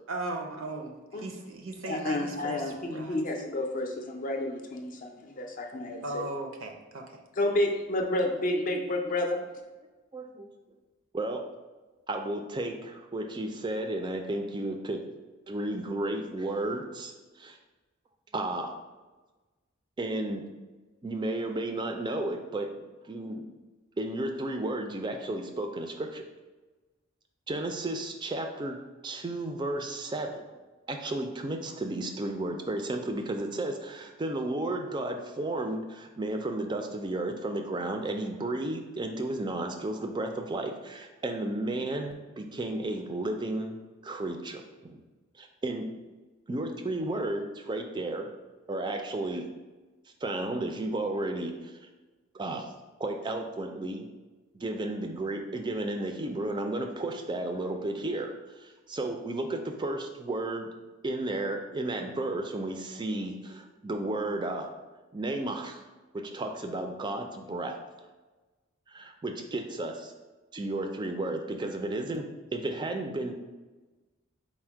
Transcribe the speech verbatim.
Oh, oh, he's he's saying uh, ladies first. Uh, he, he has to go first because I'm right in between something. That's how come I had to say. Oh, okay, okay. Go big, little brother, big, big brother. Well, I will take what you said, and I think you picked three great words. Uh, and you may or may not know it, but you, in your three words, you've actually spoken a scripture. Genesis chapter two, verse seven actually commits to these three words very simply because it says, "Then the Lord God formed man from the dust of the earth, from the ground, and he breathed into his nostrils the breath of life. And the man became a living creature." And your three words right there are actually found, as you've already uh, quite eloquently given the Greek, given in the Hebrew, and I'm going to push that a little bit here. So we look at the first word in there, in that verse, and we see the word uh, Nemach, which talks about God's breath, which gets us to your three words. Because if it isn't, if it hadn't been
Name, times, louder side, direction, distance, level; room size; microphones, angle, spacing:
voice 1, 0.1-3.2 6.0-7.2, right 2 dB, 70° right, 0.5 m, -37 dB
voice 2, 1.9-6.0 7.4-9.4, left 1 dB, 40° left, 0.5 m, -30 dB
voice 3, 10.1-10.5 11.1-11.4 12.1-15.0 15.5-17.6 18.3-18.7 20.0-20.4 21.0-22.7 23.0-23.5 24.0-26.2 27.5-28.8 29.0-30.6 30.9-45.0 45.4-45.9 46.5-48.3 48.7-49.5 50.2-51.7 52.3-52.7 53.0-54.1 54.5-60.7 61.0-64.7 65.1-65.8 66.1-68.1 68.9-70.1 70.5-73.3, right 2 dB, 20° right, 0.4 m, -33 dB
4.2 x 2.1 x 4.5 m
head